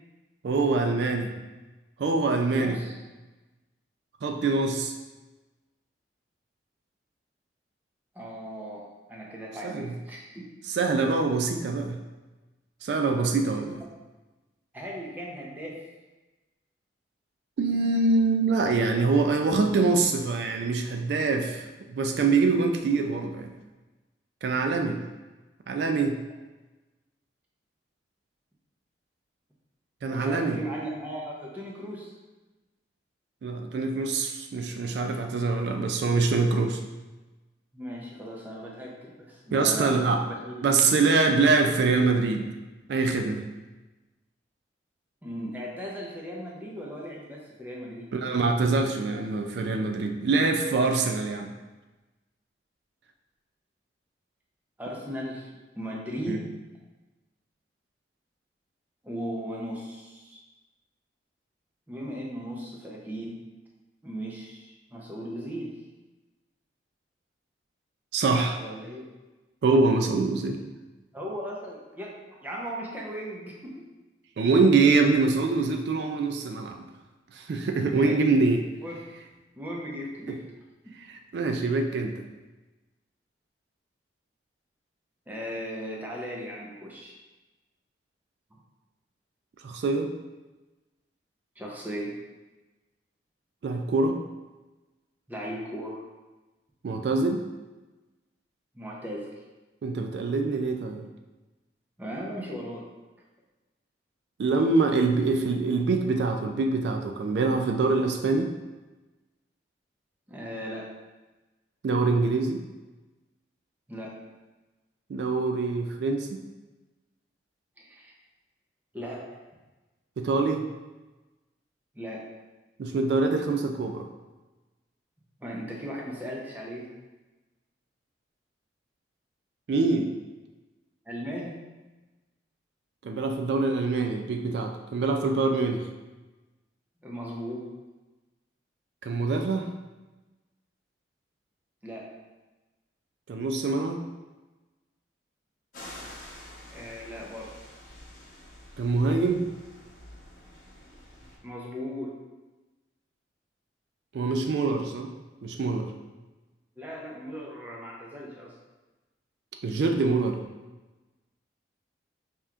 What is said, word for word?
هو ألماني. هو ألماني. خط نص. سهل. سهلة بقى وبسيطة بقى. سهلة وبسيطة والله. مم، لا يعني هو هو خط نص فيعني مش هداف، بس كان بيجيب جوان كتير برضه يعني. كان عالمي. عالمي. كان مش عارف تيجي عالمي. معايا معايا توني كروس. لا توني كروس مش مش عارف اعتذر ولا لا، بس هو مش توني كروس. ماشي خلاص، انا بتأكد بس ب... يا اسطى لا، بقول. بس لاعب لاعب في ريال مدريد. اي خدمة. مم، اعتزل في ريال مدريد ولا هو لعب بس في ريال مدريد؟ لا ما اعتزلش يعني في ريال مدريد، لعب في ارسنال يعني. ارسنال ومدريد مم. ونص. بما انه نص فاكيد مش مسعود اوزيل صح. ولا ايه؟ هو مسعود اوزيل. هو اصلا يا, يا عم هو مش كان وينج؟ وينج ايه يا ابني؟ مسعود اوزيل طول عمره نص ملعب. وينج ماشي. منين؟ المهم المهم جبته جبته. ماشي بك انت. آه تعالى لي يا عم خش. شخصية. شخصية. لاعب كورة. لعيب كورة. معتزل. معتزل. انت بتقلدني ليه طيب؟ انا بمشي وراك. لما الب... في ال- البيك بتاعته البيك بتاعته كان بيلعب في الدوري الاسباني. آه لا. دوري انجليزي. لا. دوري فرنسي. لا. ايطالي. لا. مش من الدوريات الخمسة الكبرى. ما انت في واحد ما سألتش عليه. مين؟ ألماني. كان بيلعب في الدوري الالماني، البيك بتاعته كان بيلعب في البايرن ميونخ. مظبوط. كان مدافع. لا. كان نص ملعب. آه لا برضه. كان مهاجم. مظبوط. هو مش مولر صح؟ مش مولر. لا لا، مولر ما اعتزلش اصلا. مش جيردي مولر.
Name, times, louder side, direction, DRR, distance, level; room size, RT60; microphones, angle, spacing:
voice 1, 0.4-1.3 2.0-2.8 4.2-4.9 9.6-9.9 10.7-12.0 12.8-13.8 17.6-23.5 24.4-25.0 25.7-26.2 30.0-30.6 33.4-36.8 39.5-40.2 40.6-42.5 42.9-43.4 48.1-51.5 56.3-56.4 68.1-68.6 69.6-70.6 74.4-76.9 77.3-78.6 80.3-80.4 81.0-82.2 89.6-90.1 93.6-94.2 96.8-97.4 99.8-101.0 104.4-108.5 111.8-112.6 115.1-116.4 120.2-120.7 122.8-124.0 129.7-130.1 133.0-135.9 139.0-139.7 143.3-144.0 148.8-149.4 154.1-155.1 155.4-155.9 159.6-160.4, right 3 dB, 70° right, 4 dB, 0.3 m, -24 dB
voice 2, 2.5-2.9 8.1-10.5 14.7-15.8 30.1-32.2 37.7-40.7 45.2-48.1 54.8-55.5 55.7-56.5 59.0-60.4 61.9-63.4 64.0-65.7 68.3-69.1 71.1-72.2 72.4-73.9 77.9-78.2 78.8-79.0 79.6-80.4 80.8-80.9 85.3-87.1 88.5-88.6 91.6-92.1 95.3-96.0 98.7-99.3 102.0-102.9 110.3-110.9 113.9-114.1 117.8-118.1 118.9-119.2 121.9-122.3 125.4-126.9 131.1-131.5 137.0-137.7 141.8-142.1 146.7-147.5 151.4-152.1 156.8-158.5, equal, 10° right, -3 dB, 0.6 m, -37 dB
Cars on street, 145.7-151.4, left 1 dB, 50° left, 0.9 m, -47 dB
5.4 x 2.9 x 2.4 m, 1.1 s
head